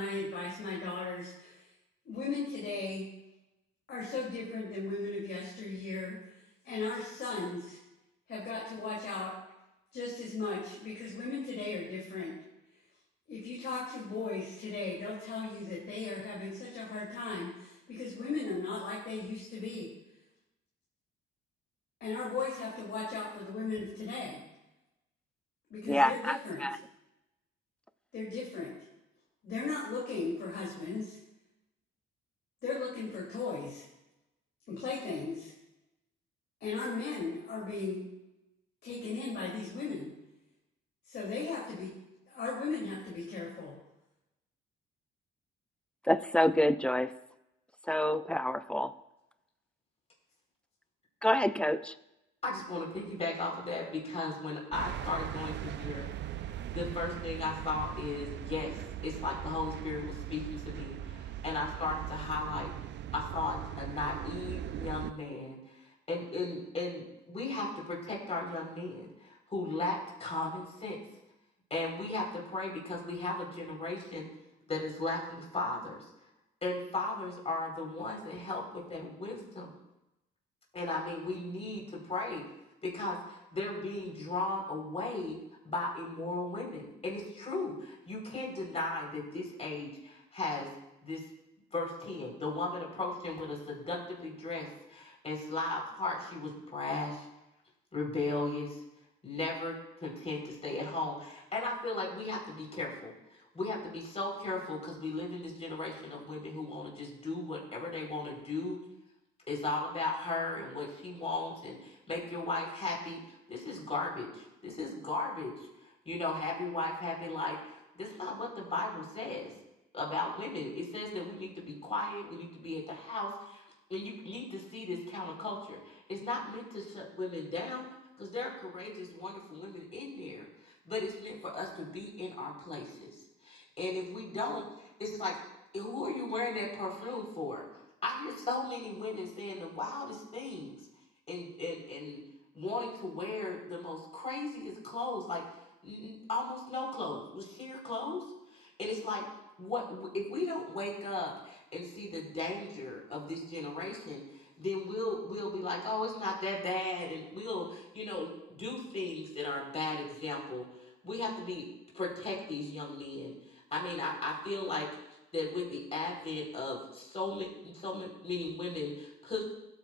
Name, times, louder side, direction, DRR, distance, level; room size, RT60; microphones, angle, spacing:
voice 1, 0.0-1.6 2.0-3.0 3.9-6.3 6.6-7.8 8.3-9.3 9.9-12.3 13.3-19.9 22.0-24.4 25.7-26.8 28.1-28.8 29.4-31.2 32.6-33.8 34.7-35.5 36.6-38.1 38.8-40.1 41.0-41.9 42.3-43.7, left 4 dB, 55° left, -5 dB, 3.4 m, -37 dB
voice 2, 25.9-26.8 46.1-47.1 47.9-48.9 51.2-51.9, left 1 dB, 5° left, 13 dB, 0.4 m, -28 dB
voice 3, 52.4-56.1 56.7-62.7 63.1-65.8 66.1-71.0 71.7-74.3 74.7-76.0 76.6-79.7 80.7-82.4 82.8-85.4 85.6-90.7 91.0-91.2 91.7-97.2 97.9-98.8 99.2-99.7 100.0-103.1 103.5-108.8 109.5-113.2 113.5-115.5 116.1-119.5 119.9-123.6 123.9-127.9 128.2-133.1 133.4-135.4 135.7-137.6 138.0-140.8 141.3-142.2 142.5-145.4 145.8-148.2 148.5-149.2 149.6-160.6 161.0-161.7 161.9-164.9 165.3-169.4, left 2 dB, 30° left, -2 dB, 4.6 m, -37 dB
sound 1, 54.7-65.1, right 11 dB, 65° right, 0.5 m, -40 dB
16.5 x 9.2 x 2.6 m, 0.92 s
cardioid pair, 90°, 20 cm